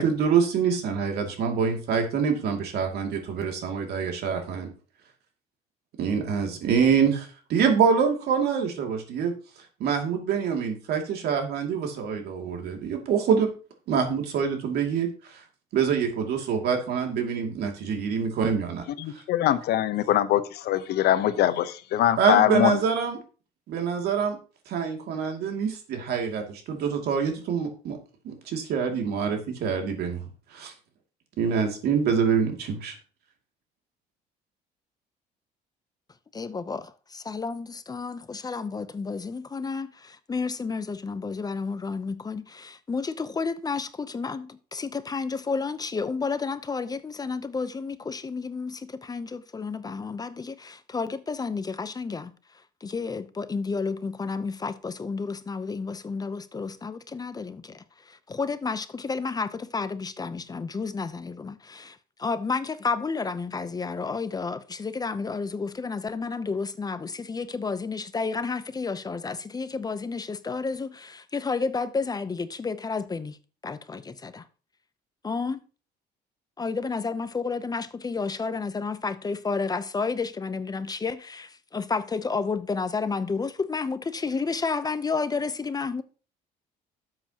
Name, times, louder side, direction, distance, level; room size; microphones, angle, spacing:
voice 1, 0.0-4.7 6.0-9.3 9.8-13.5 13.9-15.4 15.7-18.8 22.2-23.2 23.7-24.4 24.7-28.0 28.2-30.2 30.5-30.7 31.4-32.9, right 6 dB, 70° right, 2.5 m, -25 dB
voice 2, 19.0-22.8, left 12 dB, 75° left, 0.9 m, -23 dB
voice 3, 36.3-52.3 52.8-73.4 73.6-74.5 75.2-75.6 76.6-86.0, left 4 dB, 20° left, 0.7 m, -31 dB
12.0 x 7.7 x 2.9 m
cardioid pair, 110°, 17 cm